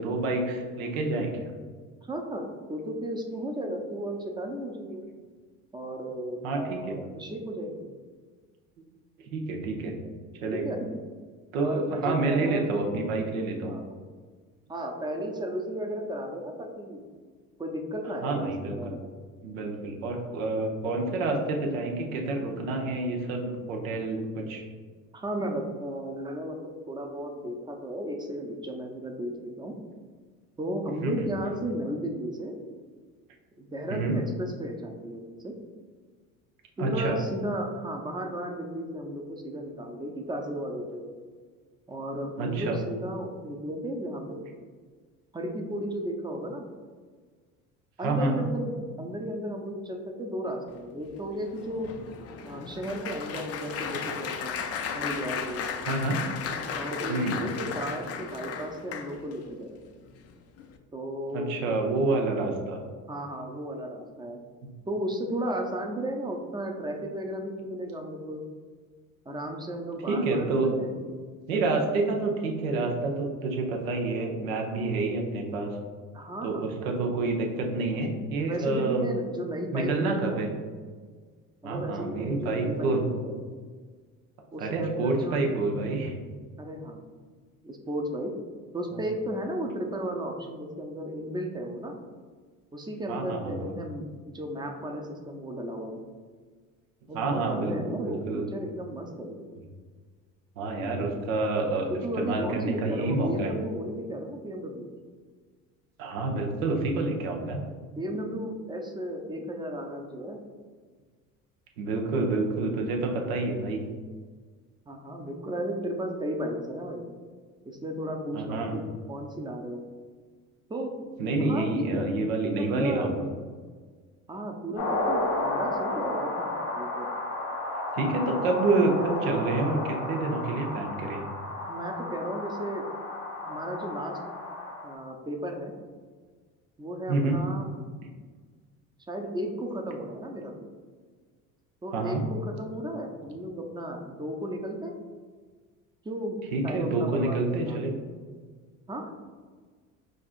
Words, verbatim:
दो बाइक लेके जाए क्या? हाँ हाँ, तो तो फिर इसमें हो जाएगा, तू और चेताली हो जाएगी और हाँ ठीक है। अभिषेक हो जाएगी। ठीक है ठीक है, ठीक चलेगा। है। तो और हाँ, मैं ले लेता हूँ, अपनी बाइक ले लेता हूँ। हाँ हाँ, पहले ही सर्विसिंग वगैरह करा देना ताकि कोई दिक्कत ना आए हाँ भाई, रास्ते में बिल्कुल। आने में। बिल्कुल। और अ, कौन से रास्ते से जाएंगे, किधर रुकना है, ये सब होटल कुछ? हाँ मैं बत, अ, मैंने मतलब थोड़ा बहुत देखा तो है, एक सेकंड रुक जा, मैं जरा देख लेता हूँ। तो हम लोग हम्म। यहाँ से नई दिल्ली से देहरादून हम्म। एक्सप्रेस वे जाती है यहाँ से, पूरा अच्छा। सीधा। हाँ, बाहर बाहर दिल्ली से हम लोग को सीधा निकाल देगी गाजियाबाद होते हुए। और हम लोग अच्छा। सीधा निकलेंगे यहाँ पे, हड़की पौड़ी जो देखा होगा ना, हाँ अंदर हाँ। ही अंदर, अंदर ही अंदर हम लोग चल सकते हैं। दो रास्ते हैं, एक तो हो गया कि जो अ, शहर के अंदर अंदर से लेके जाएगा हरिद्वार रोड, हाँ हाँ। और एक है कि बाहर से बाईपास से हम लोग को लेके जाएगा। तो अच्छा, वो वाला रास्ता। हाँ हाँ, वो वाला रास्ता है। तो उससे थोड़ा आसान भी रहेगा, उतना ट्रैफिक वगैरह भी नहीं मिलेगा हम लोग को, आराम से हम लोग बाहर ठीक है बाहर तो, निकल जाएंगे। नहीं रास्ते का तो ठीक है, रास्ता तो तुझे पता ही है, मैप भी है ही अपने पास। हाँ तो हाँ। उसका तो कोई दिक्कत नहीं है ये वैसे तूने अ, जो नई बाइक ली निकलना है कब ना, है? हाँ मतलब हाँ, वैसे तूने मेरी जो नई बाइक तो, बाइक ली है अरे उसके अंदर स्पोर्ट्स जो, बाइक बोल भाई। अरे हाँ, स्पोर्ट्स बाइक, तो उस पे एक तो है ना वो ट्रिपर वाला ऑप्शन, जिसके अंदर इनबिल्ट है वो ना, उसी के हाँ अंदर हाँ क्या हाँ कहते हैं जो मैप वाला सिस्टम वो डला हुआ है। वो हाँ बहुत हाँ, बढ़िया है बिल्कुल यार, वो बिल्कुल। फीचर एकदम मस्त है। हाँ यार, उसका अ, तो तू अभी इस्तेमाल कौन सी करने का लेके आ रहा है, यही वो मौका है। बीएमडब्ल्यू वही लेके आ रहा है ना, बीएमडब्ल्यू? हाँ बिल्कुल, उसी को लेके आऊंगा। बीएमडब्ल्यू एस एक हजार आर आर जो है। बिल्कुल बिल्कुल, तुझे तो पता ही है भाई। हाँ हाँ बिल्कुल, अरे तेरे पास कई बाइक्स है ना भाई, इसलिए थोड़ा पूछ हाँ रहा हूँ कि हाँ। कौन सी ला रहे हो। तो नहीं नहीं, हाँ यही ठीक है, है, ये वाली, तो नई वाली पूरा, लाऊंगा। हाँ पूरा फिर तो बड़ा सही है भाई, हाँ ये तो। ठीक है, तो कब कब चल रहे हैं और कितने दिनों के लिए प्लान करें? मैं तो कह रहा हूँ जैसे हमारा जो लास्ट पेपर है वो है हम्म। अपना, शायद एक को खत्म हो रहा है ना मेरा तो। तो हाँ एक हाँ। को खत्म हो रहा है, हम लोग अपना दो को निकलते हैं, क्यों ठीक है, टाइम दो अपना को बर्बाद निकलते हैं, करना। चले। हाँ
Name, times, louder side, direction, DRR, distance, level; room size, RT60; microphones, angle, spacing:
voice 1, 0.0-1.5 6.4-6.9 9.3-10.0 10.4-10.6 11.5-13.7 18.2-18.9 19.4-24.6 31.0-31.3 33.9-34.2 36.8-37.2 42.4-42.8 48.0-48.5 55.9-56.2 57.1-57.4 61.3-62.8 70.1-70.7 71.5-75.7 76.4-79.1 79.7-80.5 81.6-83.0 84.6-86.1 93.1-93.7 97.1-98.4 100.6-101.9 102.2-103.5 106.0-107.6 111.8-113.8 118.3-118.8 121.2-123.2 127.9-131.2 137.1-137.4 141.9-142.2 146.5-147.9, right 3 dB, 80° right, 1 dB, 0.8 m, -28 dB
voice 2, 2.1-5.0 5.7-7.9 10.5-10.9 11.6-12.9 13.7-14.0 14.7-17.0 17.6-19.0 22.4-22.5 25.1-29.7 30.6-32.6 33.6-35.5 36.8-41.1 41.9-44.5 45.3-46.7 48.0-51.9 52.4-54.6 54.9-55.6 56.7-59.9 60.9-61.6 63.1-64.4 64.9-68.4 69.3-71.1 76.1-76.7 78.5-80.4 81.6-83.3 84.5-85.4 86.6-87.1 87.6-88.3 88.7-91.9 92.7-96.0 97.1-99.5 102.0-104.9 108.0-110.4 114.9-117.1 117.6-119.8 120.7-120.9 121.4-122.1 122.6-123.1 124.3-127.1 131.7-132.8 133.4-134.2 134.8-135.7 136.8-137.7 139.1-140.7 141.8-145.0 146.0-147.8 148.9-149.1, right 1 dB, 10° right, 3 dB, 0.5 m, -34 dB
Applause, 51.1-59.4 60.1-60.3 60.6-60.8, left 6 dB, 40° left, 0.4 m, -35 dB
sound 1, 124.8-135.0, left 2 dB, 80° left, 1.3 m, -32 dB
5.3 x 2.5 x 2.4 m, 1.5 s
hypercardioid pair, 65°, 41 cm